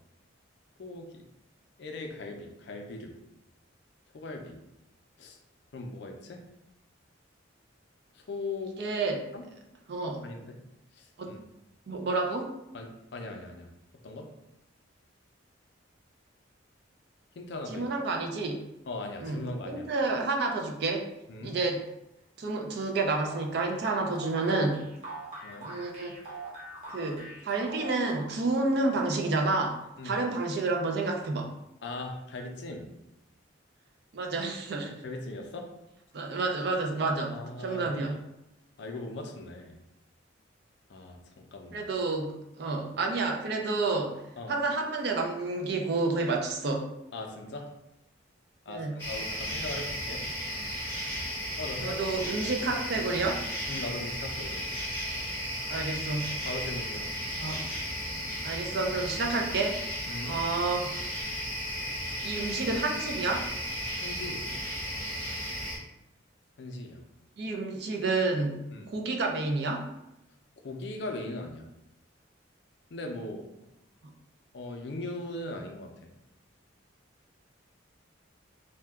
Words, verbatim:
소고기, 엘에이 갈비, 갈비류, 소갈비. 그럼 뭐가 있지? 소... 이게 어 아닌데? 어, 음. 뭐, 뭐라고? 아니, 아니야 아니야 아니야. 어떤 거? 힌트 하나 질문한 거 아니지? 어 아니야 질문한 거 아니야. 힌트 하나 더 줄게. 음. 이제 두, 두 개 남았으니까 힌트 하나 더 주면은 음, 그 갈비는 구우는 방식이잖아. 음. 다른 방식을 한번 생각해봐. 아 갈비찜. 맞아. 갈비찜이었어? 맞아 맞아 맞아 맞아. 아, 정답이야. 아 이거 못 맞췄네. 아 잠깐만. 그래도 어 아니야 그래도 어. 하나 한 문제 남기고 거의 맞췄어. 아 진짜? 아 네. 생각을 해볼게. 어, 나도 음식 카테고리야? 응 나도 음식 카테고리. 알겠어. 바로 해볼게요. 어 알겠어. 그럼 시작할게. 음. 어, 이 음식은 한식이야? 한식. 한식이야. 이 음식은 음. 고기가 메인이야? 고기가 메인은 아니야. 근데 뭐 어, 육류는 아닌 것 같아.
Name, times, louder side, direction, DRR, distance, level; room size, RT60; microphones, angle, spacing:
voice 1, 0.8-1.2 1.8-3.1 4.1-4.6 5.2-5.4 5.7-6.4 8.1-8.7 9.3-9.4 10.2-10.6 10.9-11.4 12.7-13.7 14.0-14.3 17.3-18.1 18.9-19.9 21.3-21.6 25.4-25.7 30.0-30.2 31.8-32.9 35.0-35.7 37.3-38.0 38.8-39.8 40.9-41.8 44.4-44.6 47.1-47.7 48.7-50.3 51.6-52.0 53.7-54.6 56.4-57.2 60.1-60.4 63.9-64.6 66.6-67.0 68.7-68.9 70.6-71.6 72.9-73.4 74.5-75.9, left 2 dB, 60° left, 3 dB, 0.4 m, -39 dB
voice 2, 8.8-9.2 9.9-10.2 11.2-11.3 11.9-12.5 17.7-18.6 19.2-21.1 21.4-21.9 22.4-24.9 25.6-26.2 26.9-31.5 34.1-35.0 36.1-38.2 41.7-44.2 44.5-46.9 48.7-49.0 51.8-53.4 55.7-56.3 57.4-57.6 58.4-59.8 60.2-61.0 62.2-63.5 67.4-69.9 74.0-74.1, right 3 dB, 55° right, 2 dB, 0.4 m, -30 dB
sound 1, 23.2-28.6, right 2 dB, 30° right, 0.8 m, -43 dB
sound 2, 49.0-65.8, equal, 10° left, 0.8 m, -35 dB
2.7 x 2.2 x 3.4 m, 0.89 s
head